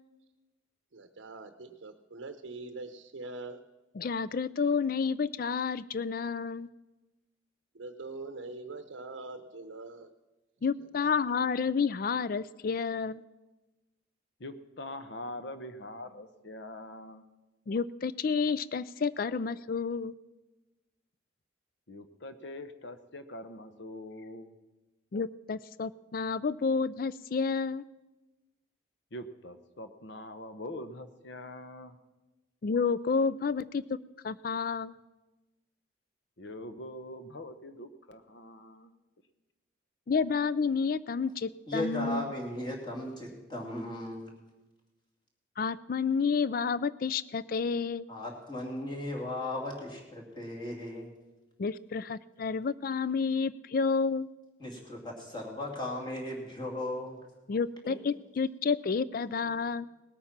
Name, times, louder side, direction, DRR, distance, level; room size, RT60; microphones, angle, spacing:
voice 1, 0.9-3.6 7.7-10.1, right 3 dB, 80° right, 8 dB, 0.7 m, -43 dB
voice 2, 3.9-6.7 10.6-13.2 17.7-20.1 25.1-27.8 32.6-34.0 34.2-35.0 40.1-42.3 45.6-48.1 51.6-54.3 57.5-59.9, left 5 dB, 45° left, 18 dB, 0.4 m, -30 dB
voice 3, 14.4-17.2 21.9-24.5 29.1-32.0 36.4-38.9, left 1 dB, 65° left, 10 dB, 1.0 m, -43 dB
voice 4, 41.7-44.3 48.1-51.1 54.6-57.2 57.8-58.0, left 1 dB, 25° left, -1 dB, 2.6 m, -36 dB
18.5 x 8.7 x 5.9 m, 1.1 s
head